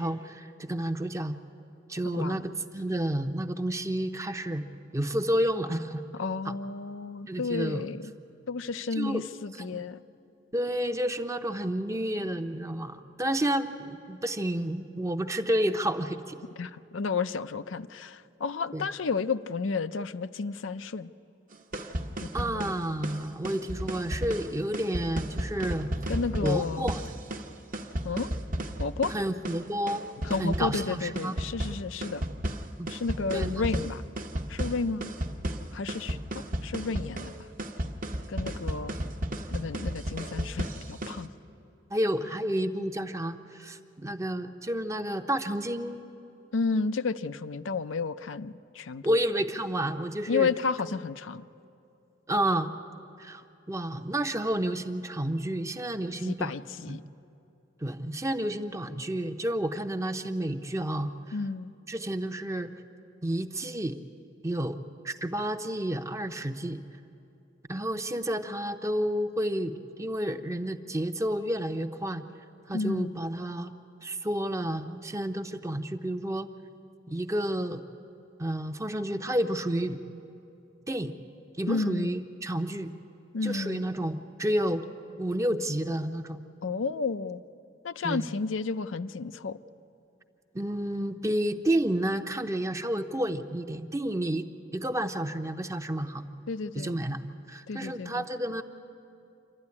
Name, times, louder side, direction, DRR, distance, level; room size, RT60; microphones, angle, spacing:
voice 1, 0.0-1.4 1.9-4.6 4.9-6.0 6.4-6.5 7.3-7.9 8.9-9.2 9.6-9.8 10.5-16.4 18.7-18.9 22.3-25.9 26.4-27.0 29.1-30.0 30.4-31.3 32.8-32.9 33.3-33.6 41.9-46.0 49.0-50.5 52.3-52.7 53.2-53.4 53.7-56.5 56.9-57.0 57.8-61.3 61.9-62.7 63.2-64.0 64.4-64.8 65.0-66.8 67.7-72.2 72.7-73.7 74.0-76.5 77.1-77.8 78.4-80.0 80.9-81.2 81.6-82.9 83.4-84.8 85.2-86.4 88.0-88.3 90.5-94.5 94.7-96.3 96.7-98.6, right 1 dB, 15° right, 8 dB, 0.7 m, -30 dB
voice 2, 2.1-2.5 6.1-8.1 8.5-10.0 16.6-21.1 22.2-22.7 26.1-26.9 28.0-28.3 28.8-29.1 30.2-32.2 32.9-34.0 34.5-35.1 35.7-37.3 38.3-39.0 39.5-41.3 46.5-49.2 50.3-51.4 56.2-57.0 61.3-61.7 72.7-73.2 81.7-82.1 83.3-83.8 86.6-87.4 87.8-89.6 96.5-97.0 97.7-98.2, left 4 dB, 80° left, 11 dB, 0.5 m, -32 dB
sound 1, 21.5-41.3, right 1 dB, 45° right, 1.1 m, -34 dB
27.5 x 12.5 x 9.7 m, 2.7 s
head